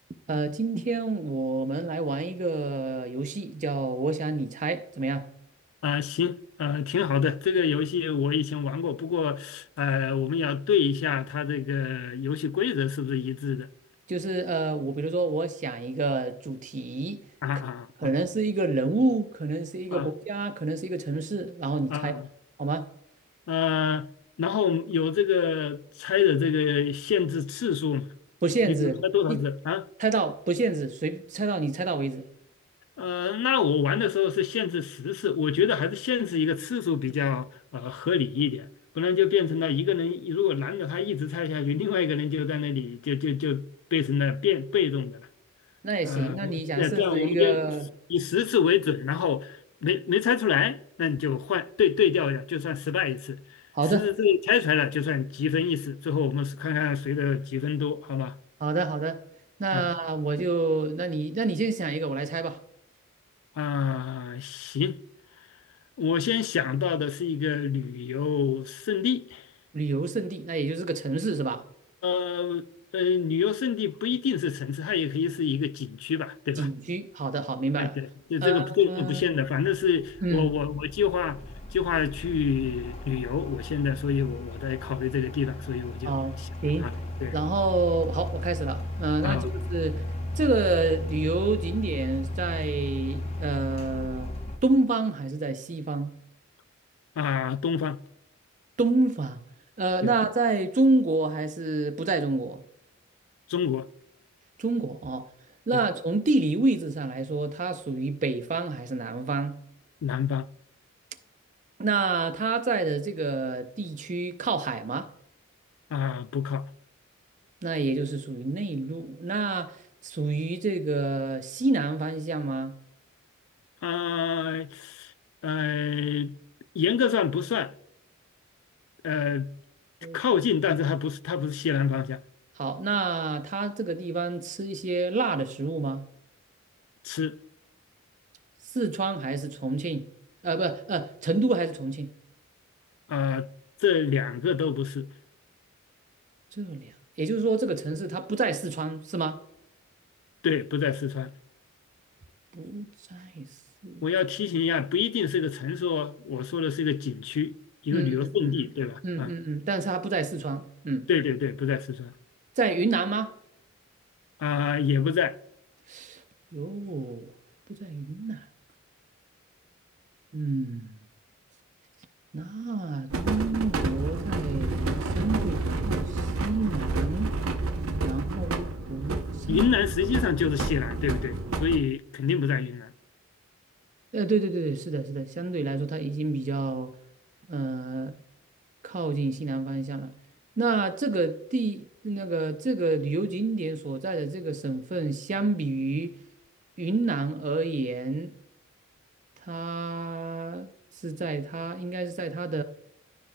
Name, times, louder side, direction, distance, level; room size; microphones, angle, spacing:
voice 1, 0.3-5.3 14.1-17.2 18.0-22.1 22.6-22.9 28.4-29.0 29.3-29.4 30.0-32.3 45.8-47.9 53.7-54.0 58.6-59.2 59.6-62.6 69.7-71.6 76.6-78.0 78.4-79.2 80.2-80.5 86.0-86.4 86.6-86.9 87.3-90.0 90.4-94.3 94.6-96.2 98.8-99.4 99.8-102.6 104.6-105.3 105.7-109.6 111.8-115.1 117.6-119.8 120.0-122.8 130.0-130.2 132.6-136.1 138.7-140.1 140.4-142.1 146.5-146.9 147.2-149.4 152.5-153.5 153.8-154.0 157.9-158.1 158.4-158.6 159.0-161.0 162.6-163.3 165.9-166.2 166.5-167.3 167.7-168.4 170.3-171.0 172.3-177.3 178.0-179.7 184.1-186.9 187.5-188.1 188.8-190.1 190.6-196.1 196.8-198.3 199.4-200.7 201.0-202.6, right 3 dB, 35° right, 0.5 m, -28 dB
voice 2, 5.8-13.7 17.4-18.1 19.9-20.1 21.9-22.3 23.5-24.1 24.4-28.1 28.7-29.8 33.0-38.7 39.0-45.3 46.0-47.6 48.1-53.4 53.9-58.4 59.7-59.9 63.6-65.0 66.0-69.4 72.0-72.7 72.9-76.7 77.8-81.4 81.7-86.2 86.8-86.9 87.2-87.3 89.2-89.5 97.2-98.0 100.0-100.1 103.5-103.9 105.7-105.8 110.0-110.5 115.9-116.7 123.8-125.1 125.4-126.3 126.8-127.7 129.0-129.5 130.1-132.2 137.0-137.4 143.1-143.5 143.8-145.1 150.4-151.3 154.0-157.5 157.8-159.3 161.1-162.1 164.4-165.3 179.5-182.9, left 7 dB, 80° left, 0.3 m, -26 dB
sound 1, 78.8-78.9 79.5-94.6, left 1 dB, 30° left, 0.8 m, -35 dB
Pushing the cart, 173.1-181.8, right 2 dB, 90° right, 0.6 m, -29 dB
13.5 x 4.8 x 2.2 m
head